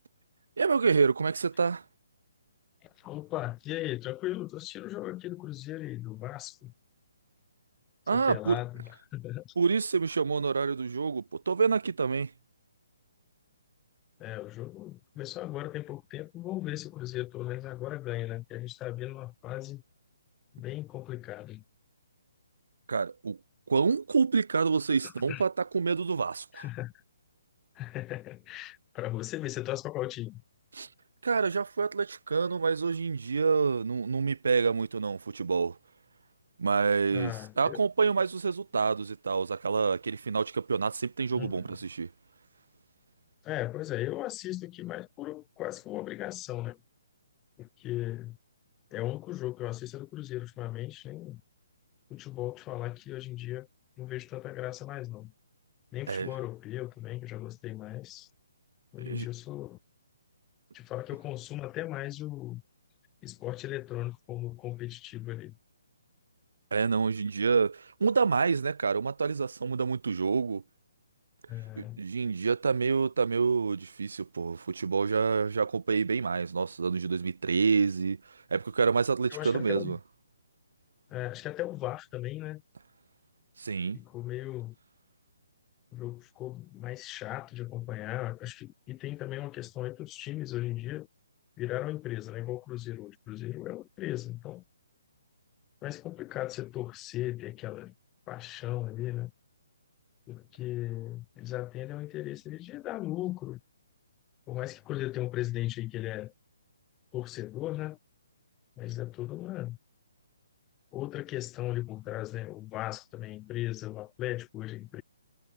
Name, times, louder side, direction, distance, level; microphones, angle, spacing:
voice 1, 0.6-1.8 8.1-8.6 9.6-12.3 22.9-23.4 23.7-26.6 30.7-30.9 31.2-35.8 36.6-42.1 56.1-56.3 59.0-59.3 66.7-70.6 71.8-78.2 78.5-80.0 83.6-84.0, right 5 dB, 70° right, 1.2 m, -27 dB
voice 2, 2.8-6.7 8.1-9.5 14.2-19.8 20.5-21.6 25.0-25.4 26.5-26.9 27.8-30.4 37.1-37.8 41.4-41.8 43.4-46.8 47.6-48.4 48.9-51.4 52.1-53.7 54.0-55.3 55.9-58.3 58.9-59.8 60.7-62.6 63.2-65.5 71.5-72.0 79.3-80.0 81.1-82.6 83.9-84.8 85.9-91.1 91.6-94.6 95.8-97.9 98.3-99.3 100.3-103.6 104.5-106.3 107.1-108.0 108.8-109.8 110.9-115.0, left 16 dB, 10° left, 5.4 m, -37 dB
hypercardioid pair, 175°, 0 cm